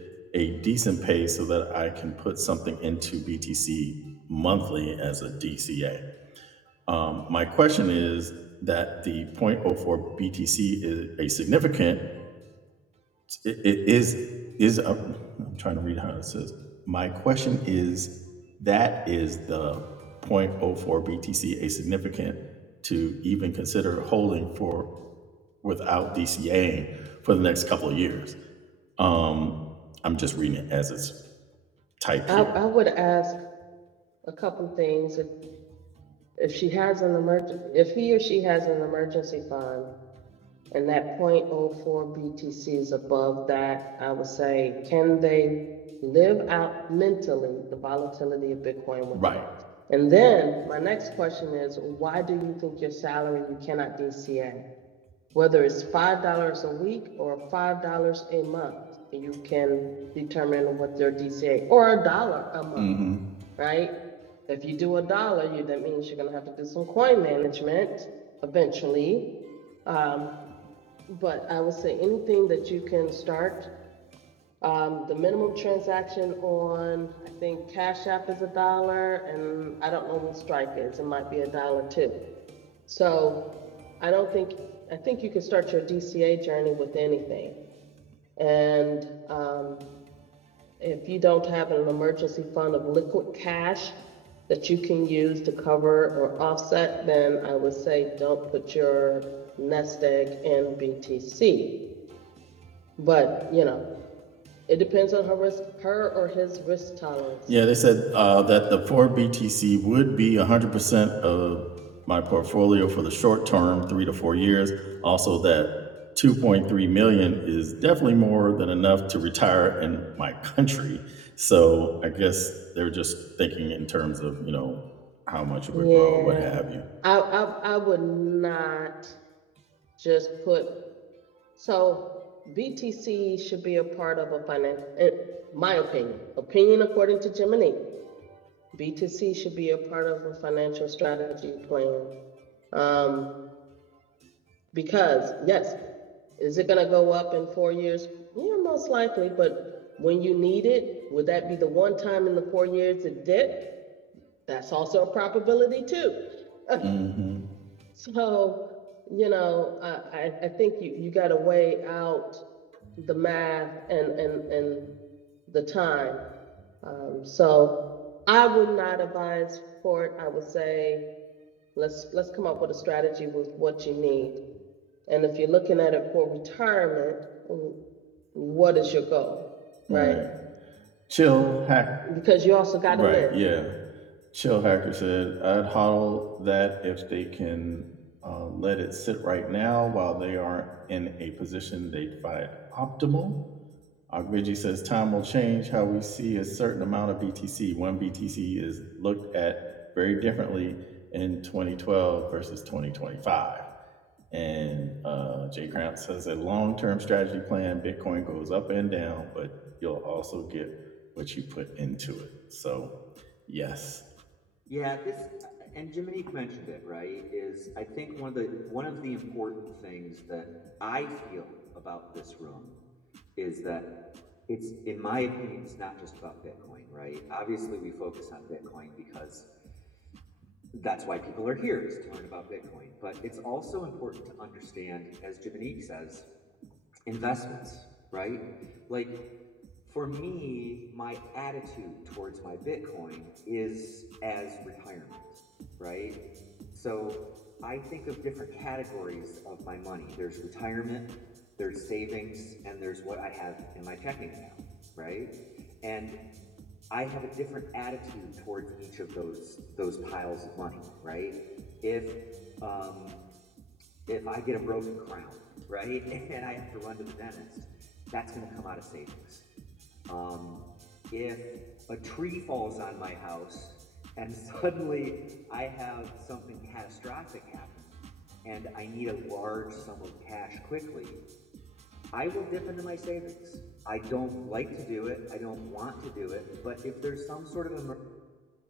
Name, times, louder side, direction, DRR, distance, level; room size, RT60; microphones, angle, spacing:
voice 1, 0.3-3.9 4.3-6.0 6.4-6.5 6.9-8.3 8.6-12.0 13.4-14.1 14.6-16.5 16.9-18.1 18.6-22.3 22.8-24.9 25.6-28.3 29.0-29.5 30.0-31.1 32.0-32.5 49.1-49.4 62.8-63.2 75.3-75.4 107.2-111.6 112.1-114.7 115.0-115.7 116.2-122.5 122.8-124.8 125.3-126.8 156.8-157.4 179.9-180.3 181.1-182.0 182.9-183.7 184.3-187.8 188.2-193.3 194.1-199.6 200.0-200.7 201.1-203.6 204.3-209.5 209.8-210.7 211.2-212.9 213.5-214.0 245.1-245.3, right 7 dB, 40° right, 5 dB, 1.8 m, -25 dB
voice 2, 32.3-33.3 34.4-35.3 36.4-39.9 40.7-45.6 46.0-49.4 49.9-54.6 55.3-58.8 59.1-59.9 60.1-62.9 63.6-63.9 64.5-67.9 68.4-69.2 69.9-70.3 71.1-73.5 74.6-77.1 77.4-82.1 82.9-83.4 84.0-84.5 84.9-87.5 88.4-89.0 89.3-89.8 90.8-93.9 94.5-99.2 99.6-101.7 103.0-103.8 104.7-107.4 125.7-126.6 127.0-129.1 130.0-130.7 131.6-132.0 132.5-135.2 135.5-136.2 136.5-137.8 138.7-142.1 142.7-143.3 144.7-145.7 146.4-148.1 148.3-149.5 150.0-153.5 154.5-156.2 156.7-156.9 158.0-158.5 159.1-162.2 163.0-164.8 165.5-166.2 166.8-167.8 168.3-169.5 169.8-171.0 171.8-174.3 175.1-177.1 177.5-177.7 178.3-179.4 179.9-180.2 182.1-183.4, right 12 dB, 80° right, 10 dB, 1.4 m, -24 dB
voice 3, 214.7-220.5 220.8-222.8 223.4-223.8 224.5-229.4 230.7-236.2 237.1-237.8 238.1-239.1 239.9-245.1 245.8-246.1 246.8-247.2 247.6-251.0 251.6-254.6 255.0-255.3 255.8-256.1 256.9-261.3 261.8-262.0 262.6-263.2 264.1-267.5 268.1-269.4 270.1-270.6 271.1-271.4 271.9-273.7 274.2-275.1 275.5-277.9 278.4-281.2 282.1-283.6 283.9-287.9, left 1 dB, 20° left, 4 dB, 3.6 m, -38 dB
19.5 x 18.5 x 8.8 m, 1.5 s
cardioid pair, 110°, 17 cm